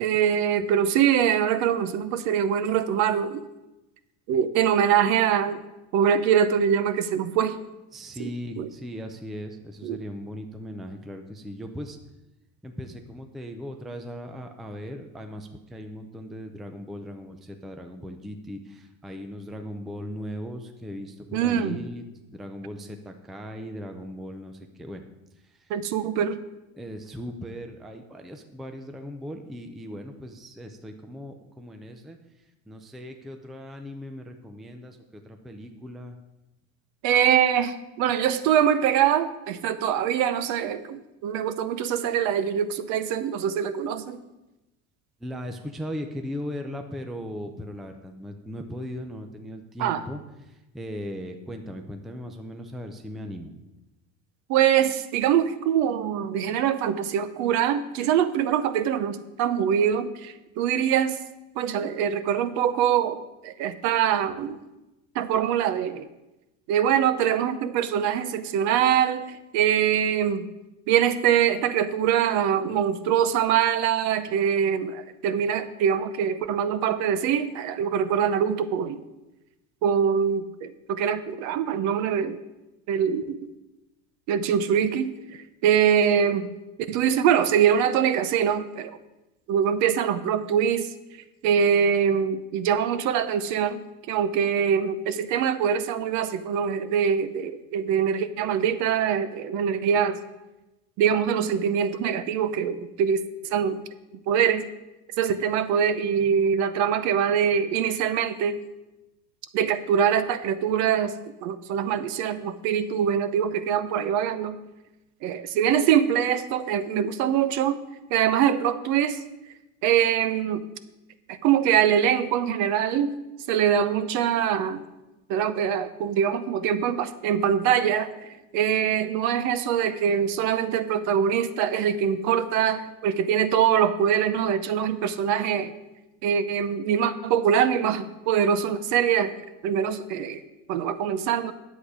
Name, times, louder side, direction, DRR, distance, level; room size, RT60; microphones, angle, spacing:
voice 1, 0.0-3.4 4.3-5.6 5.9-7.6 8.2-8.3 8.6-8.7 9.8-10.0 21.3-21.8 25.7-26.4 37.0-44.2 49.8-50.0 54.5-61.2 61.6-64.6 65.1-66.1 66.7-70.5 70.9-79.0 79.8-82.4 82.9-83.5 84.3-86.5 86.9-89.0 89.5-90.9 91.4-93.8 94.1-100.2 101.0-103.2 103.4-103.8 104.3-104.7 105.2-108.6 109.5-111.1 111.4-114.6 115.2-117.8 118.1-119.2 119.8-120.6 121.3-123.2 123.5-124.8 125.3-128.1 128.5-135.7 136.2-139.3 139.6-140.4 140.7-141.5, right 8 dB, 55° right, 12 dB, 0.7 m, -23 dB
voice 2, 7.9-12.0 12.6-22.0 22.3-25.1 25.4-25.7 26.7-32.2 32.7-36.2 45.2-53.5, equal, ahead, 5 dB, 0.3 m, -38 dB
10.0 x 8.2 x 4.8 m, 0.99 s
cardioid pair, 165°, 34 cm